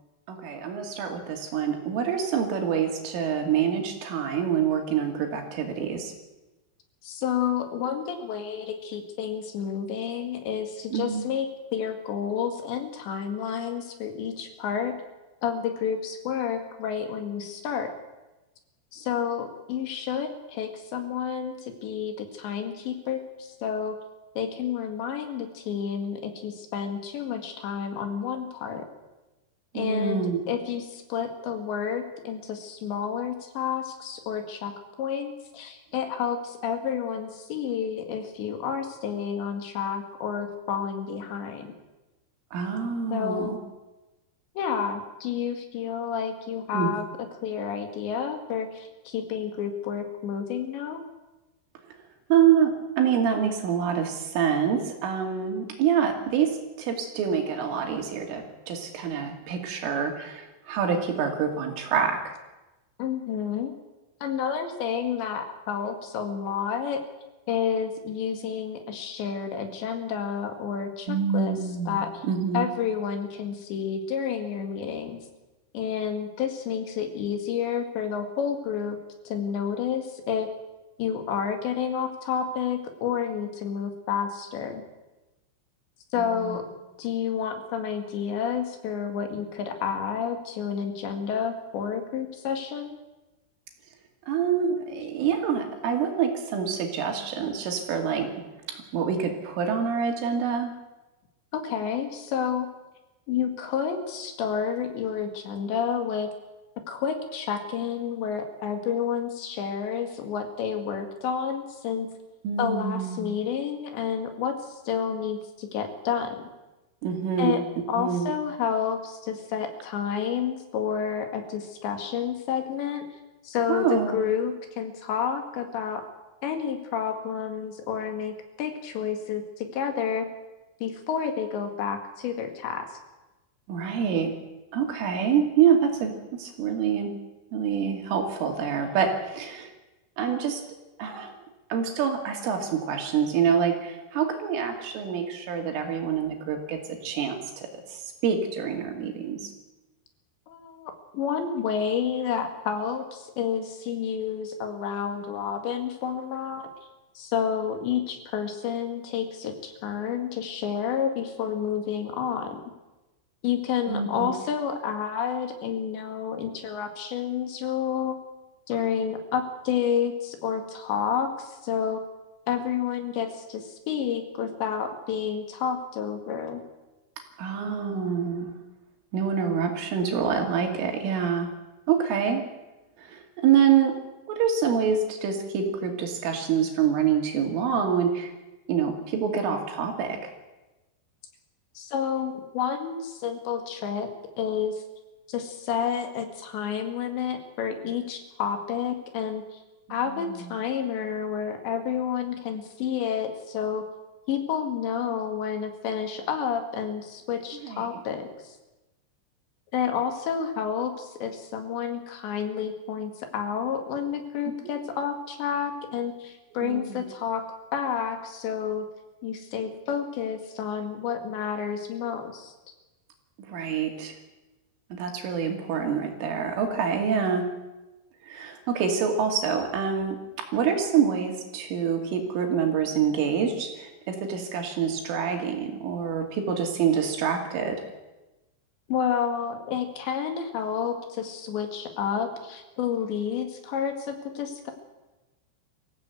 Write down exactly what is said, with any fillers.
Okay, I'm going to start with this one. What are some good ways to manage time when working on group activities? So, one good way to keep things moving is to just Mhm. make clear goals and timelines for each part of the group's work right when you start. So, you should pick someone to be the timekeeper so they can remind the team if you spend too much time on one part. And Mm, if you split the work into smaller tasks or checkpoints, it helps everyone see if you are staying on track or falling behind. So, oh, yeah, do you feel like you have hmm. a clear idea for keeping group work moving now? Uh, I mean, that makes a lot of sense. Um, yeah, these tips do make it a lot easier to just kind of picture how to keep our group on track. Mm-hmm. Another thing that helps a lot is using a shared agenda or checklist that Mm, mhm. everyone can see during your meetings. And this makes it easier for the whole group to notice if you are getting off topic or need to move faster. So, do you want some ideas for what you could add to an agenda for a group session? Um, yeah, I would like some suggestions just for like what we could put on our agenda. Okay, so you could start your agenda with a quick check-in where everyone shares what they worked on since the last Mm, meeting and what still needs to get done. It mhm, also mhm. helps to set time for a discussion segment so the Oh, group can talk about any problems or make big choices together before they go back to their task. right. Okay. Yeah, that's a that's really really helpful there. But I'm just I'm still I still have some questions, you know, like how can we actually make sure that everyone in the group gets a chance to speak during our meetings? Well, one way that helps is to use a round robin format. So each person takes a turn to share before moving on. You can Mm, also add a no interruptions rule during updates or talks so everyone gets to speak without being talked over. oh, no interruptions rule. I like it. Yeah. Okay. And then what are some ways to just keep group discussions from running too long when, you know, people get off topic? So, one simple trick is to set a time limit for each topic and have a Mm, timer where everyone can see it so people know when to finish up and switch right. topics. It also helps if someone kindly points out when the group gets off track and brings the Mm, talk back so you stay focused on what matters most. right. That's really important right there. Okay, yeah. Okay, so also, um, what are some ways to keep group members engaged if the discussion is dragging or people just seem distracted? Well, it can help to switch up who leads parts of the discussion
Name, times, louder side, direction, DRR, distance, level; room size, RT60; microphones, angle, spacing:
voice 1, 0.3-6.1 10.9-11.2 29.7-30.4 42.5-43.6 46.7-46.9 52.3-62.3 71.1-72.0 72.2-72.7 86.2-86.6 94.3-100.7 112.4-113.3 117.0-118.3 123.7-124.2 133.7-134.3 134.7-136.1 136.4-137.1 137.5-139.7 140.2-140.6 141.0-141.3 141.7-149.5 163.9-164.4 177.4-178.5 179.1-181.5 181.9-182.4 183.0-184.0 184.3-188.3 188.7-190.2 200.0-200.5 207.6-207.8 216.6-217.0 223.5-224.2 224.9-227.5 228.3-237.8, right 7 dB, 80° right, 3 dB, 5.0 m, -26 dB
voice 2, 7.0-11.5 11.7-14.9 15.4-17.9 18.9-24.0 24.4-28.8 29.7-34.7 35.0-41.7 43.1-43.6 44.6-47.1 47.4-51.0 63.0-63.7 64.2-67.0 67.5-71.6 71.9-72.2 72.5-75.2 75.7-79.0 79.3-80.5 81.0-84.8 86.1-86.6 87.0-93.0 101.5-102.7 103.3-106.3 106.9-112.1 112.6-116.4 117.4-117.6 117.9-123.0 123.4-126.0 126.4-130.3 130.8-132.9 150.5-156.7 157.2-162.6 163.4-168.2 168.7-172.0 172.5-176.6 191.8-194.1 194.4-194.8 195.3-199.6 199.9-203.8 204.3-208.3 209.7-217.4 217.7-218.9 219.2-222.5 238.9-244.7, left 8 dB, 65° left, 5 dB, 4.1 m, -30 dB
23.5 x 15.5 x 7.9 m, 1.1 s
omnidirectional pair, 5.6 m